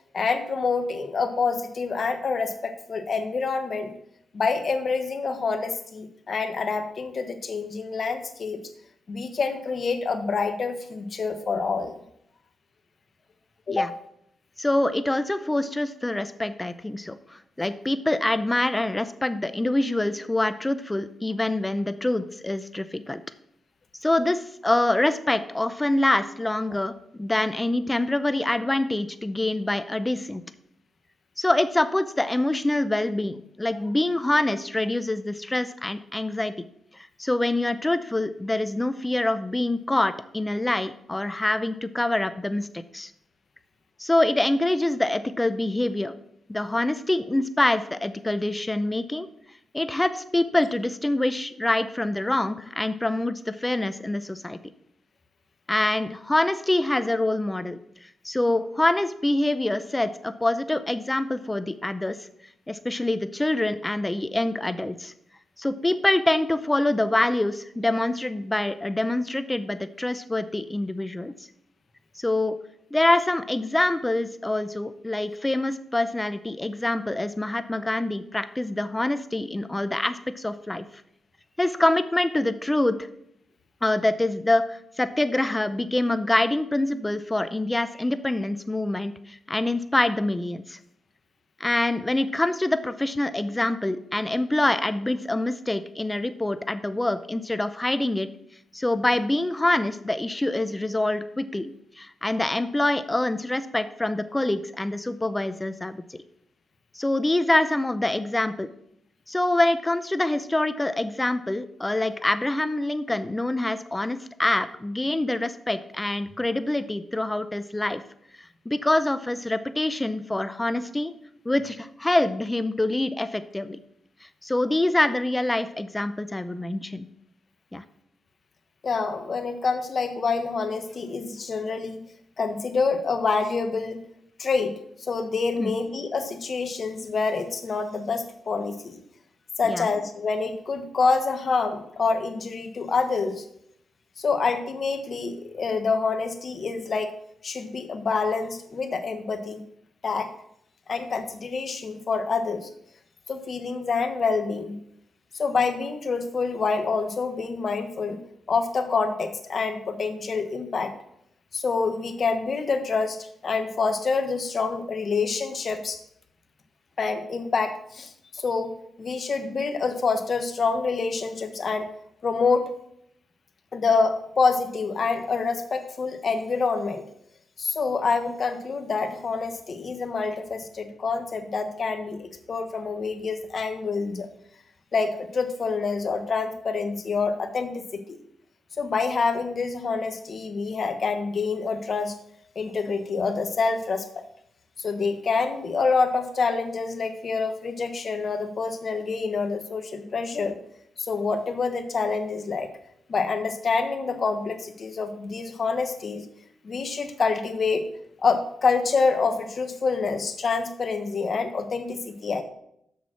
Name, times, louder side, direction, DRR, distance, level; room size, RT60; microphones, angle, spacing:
voice 1, 0.1-3.9 4.3-8.6 9.1-12.0 13.7-13.9 128.8-132.0 132.4-134.0 134.4-134.7 135.0-139.0 139.6-143.4 144.2-147.1 147.4-149.6 150.0-150.3 150.9-152.7 153.3-154.8 155.3-158.2 158.5-160.9 161.5-166.0 167.0-171.9 172.2-172.7 173.7-177.0 177.6-184.3 184.9-188.0 188.8-192.1 192.5-194.2 194.8-200.6 201.0-202.7 203.1-206.2 206.6-207.9 208.2-212.4, left 4 dB, 50° left, 8 dB, 1.2 m, -27 dB
voice 2, 14.6-23.2 24.0-26.9 27.2-30.4 31.4-36.7 37.2-43.1 44.0-46.1 46.5-49.3 49.7-54.6 55.7-57.8 58.2-62.2 62.7-65.1 65.6-71.3 72.2-72.6 72.9-80.8 81.6-83.1 83.8-90.8 91.6-98.3 98.7-106.0 106.9-108.7 109.3-118.0 118.7-121.1 121.5-123.8 124.4-127.1 127.7-127.8 135.6-135.8 139.7-139.9, left 2 dB, 15° left, 12 dB, 0.6 m, -25 dB
7.3 x 6.2 x 5.9 m, 0.73 s
cardioid pair, 70°, 0 cm